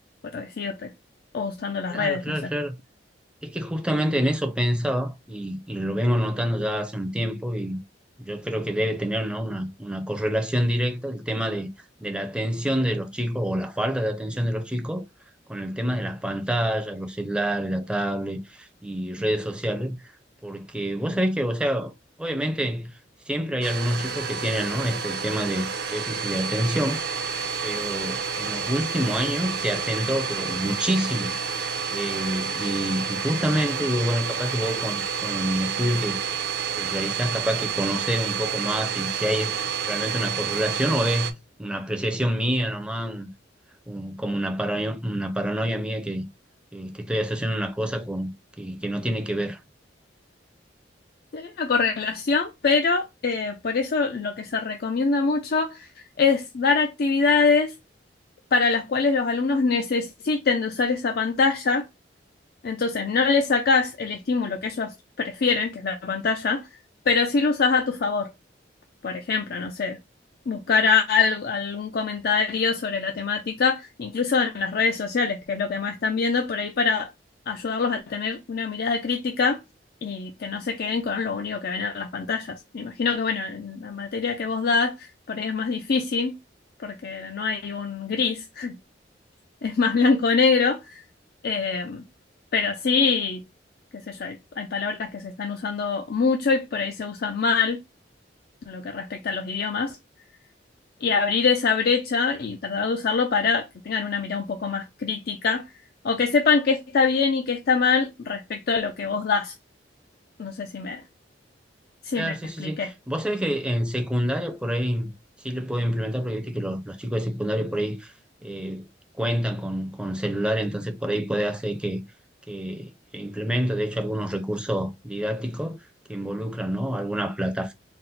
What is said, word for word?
Porque sí, o, te- o usando las Claro, redes, no claro, sé. claro. Es que justamente en eso pensaba, y, y lo vengo notando ya hace un tiempo, y yo creo que debe tener, ¿no?, una, una correlación directa el tema de, de la atención de los chicos o la falta de atención de los chicos con el tema de las pantallas, los celulares, la tablet y redes sociales, porque vos sabés que, o sea, obviamente siempre hay algunos chicos que tienen, ¿no?, este tema de déficit de atención, pero en los últimos años se ha acentuado pero muchísimo. Eh, y, y justamente, digo, bueno, capaz que vos con, con el estudio que, que realizás, capaz que conocés un poco más si, si hay realmente una correlación o es una apreciación mía nomás, un- un- como una paranoia, una paranoia mía que, que, que estoy asociando una cosa con, que, que no tiene que ver. Tiene una correlación, pero eh, por eso lo que se recomienda mucho es dar actividades para las cuales los alumnos necesiten de usar esa pantalla. Entonces, no le sacás el estímulo que ellos prefieren, que es la pantalla, pero sí lo usás a tu favor. Por ejemplo, no sé, buscar a- al- algún comentario sobre la temática, incluso en las redes sociales, que es lo que más están viendo por ahí para ayudarlos a tener una mirada crítica y que no se queden con lo único que ven en las pantallas. Me imagino que, bueno, en la materia que vos das, por ahí es más difícil, porque no hay un gris, es más blanco-negro, eh, pero sí, qué sé yo, hay, hay palabras que se están usando mucho y por ahí se usan mal en lo que respecta a los idiomas, y abrir esa brecha y tratar de usarlo para que tengan una mirada un poco más crítica o que sepan qué está bien y qué está mal respecto a lo que vos das. No sé si me, si me Claro, sí, sí, sí. expliqué. Vos sabés que en secundaria por ahí sí le puedo implementar, porque viste que los, los chicos de secundaria por ahí eh, cuentan con, con celular, entonces por ahí puede hacer que, que implemento, de hecho, algunos recursos didácticos que involucran, ¿no?, alguna plataforma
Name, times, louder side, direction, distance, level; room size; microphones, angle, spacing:
voice 1, 0.3-0.9 1.3-2.3 51.3-55.9 56.2-57.7 58.5-61.8 62.6-66.7 67.1-68.3 69.0-70.0 70.5-77.1 77.5-79.6 80.0-86.4 86.8-88.7 89.6-91.0 91.4-92.0 92.5-93.4 93.9-97.8 98.7-100.0 101.0-105.7 106.0-109.5 110.4-111.0 112.0-112.9, left 4 dB, 60° left, 0.5 m, -24 dB
voice 2, 1.9-2.8 3.4-7.8 8.2-11.7 12.0-15.0 15.5-20.0 20.4-21.9 22.2-23.0 23.3-27.0 27.6-31.4 31.9-36.2 36.8-43.3 43.9-46.2 46.7-48.3 48.6-49.6 112.2-115.1 115.4-118.1 118.4-118.9 119.2-122.0 122.5-125.8 126.1-127.7, equal, 5° right, 0.5 m, -27 dB
Domestic sounds home sounds, 23.6-41.3, right 6 dB, 60° right, 0.6 m, -29 dB
4.1 x 2.1 x 3.8 m
head